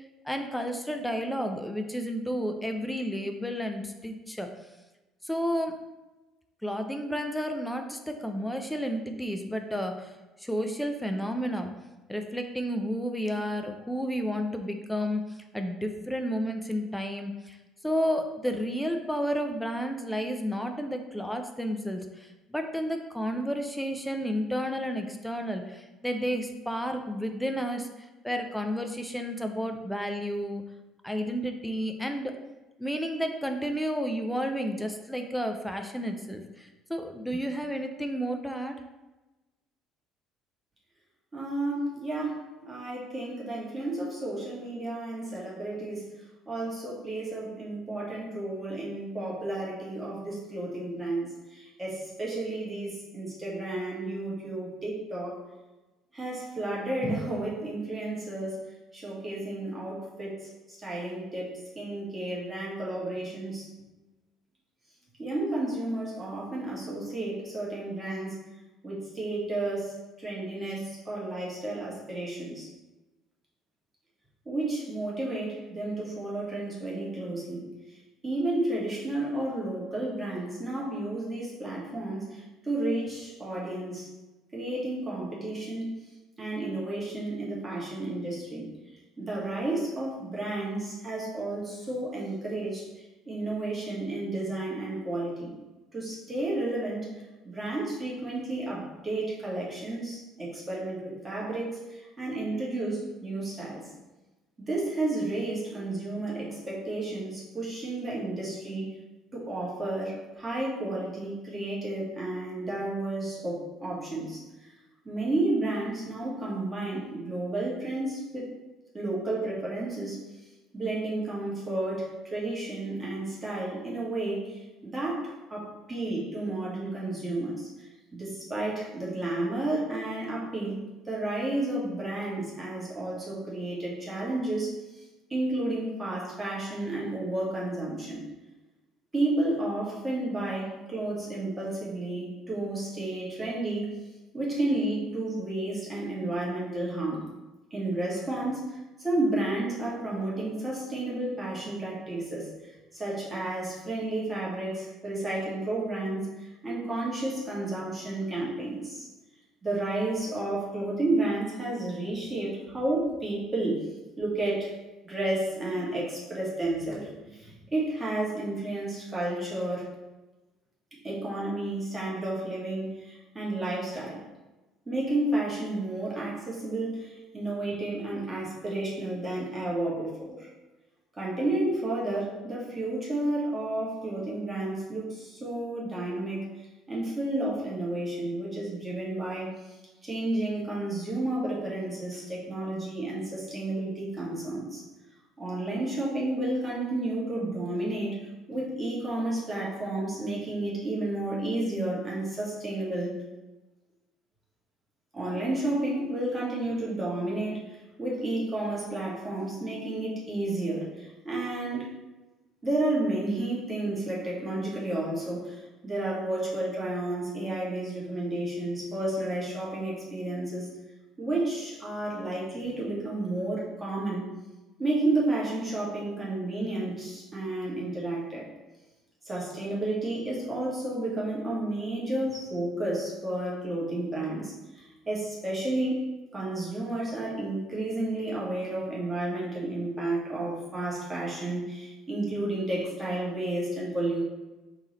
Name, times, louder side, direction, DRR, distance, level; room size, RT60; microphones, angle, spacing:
voice 1, 0.2-4.5 5.2-5.7 6.6-11.7 12.1-17.6 17.8-30.6 31.0-32.3 32.8-38.8, equal, 5° left, 5 dB, 0.4 m, -31 dB
voice 2, 41.3-46.1 46.5-55.4 56.1-58.6 58.9-60.4 60.8-63.7 65.2-68.4 68.8-72.7 74.4-77.7 78.2-84.1 84.5-85.9 86.4-88.7 89.2-95.5 95.9-97.1 97.4-103.9 104.6-108.9 109.3-114.4 115.0-118.5 118.9-120.2 120.7-127.7 128.1-130.8 131.0-135.0 135.3-138.2 139.1-144.0 144.3-147.3 147.7-159.1 159.6-163.9 164.2-164.7 165.0-169.9 171.0-174.2 174.9-180.5 181.2-186.5 186.9-189.8 190.0-194.8 195.4-198.2 198.5-203.1 205.1-211.9 212.6-220.7 221.2-224.3 224.8-228.5 229.2-236.0 236.3-244.2, right 2 dB, 20° right, -5 dB, 1.5 m, -31 dB
3.5 x 3.2 x 4.2 m, 1.1 s
figure-of-eight pair, 55°, 0 cm